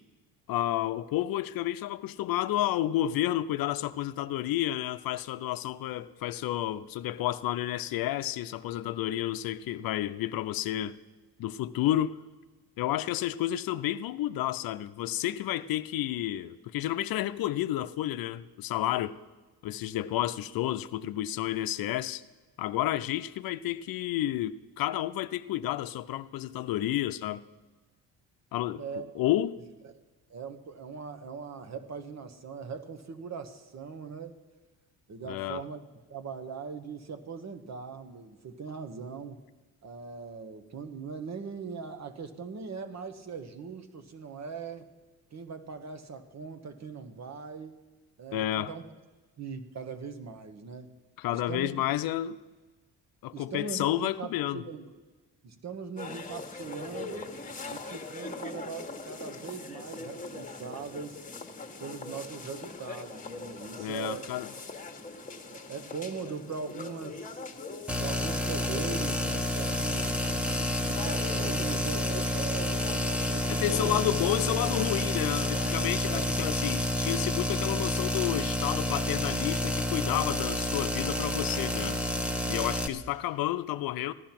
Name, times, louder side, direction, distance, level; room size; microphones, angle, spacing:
voice 1, 0.5-11.0 11.4-12.2 12.8-19.2 19.6-22.2 22.6-27.4 28.5-28.8 29.2-29.6 35.3-35.6 48.3-48.7 51.2-52.4 53.2-54.6 63.8-64.5 73.5-82.0 82.5-84.1, left 13 dB, 65° left, 0.6 m, -31 dB
voice 2, 30.3-34.4 35.1-35.8 36.1-39.4 39.8-44.9 45.3-47.8 48.2-48.9 49.4-51.0 51.3-51.8 53.3-55.0 55.4-57.3 57.7-61.2 61.8-64.3 65.5-67.4 68.0-70.2 70.8-74.0 76.1-76.4, right 5 dB, 45° right, 1.4 m, -40 dB
sound 1, 56.0-75.8, left 3 dB, 20° left, 1.6 m, -42 dB
sound 2, 67.9-82.9, left 1 dB, 5° right, 1.2 m, -29 dB
15.5 x 10.5 x 5.9 m
supercardioid pair, 75°, 38 cm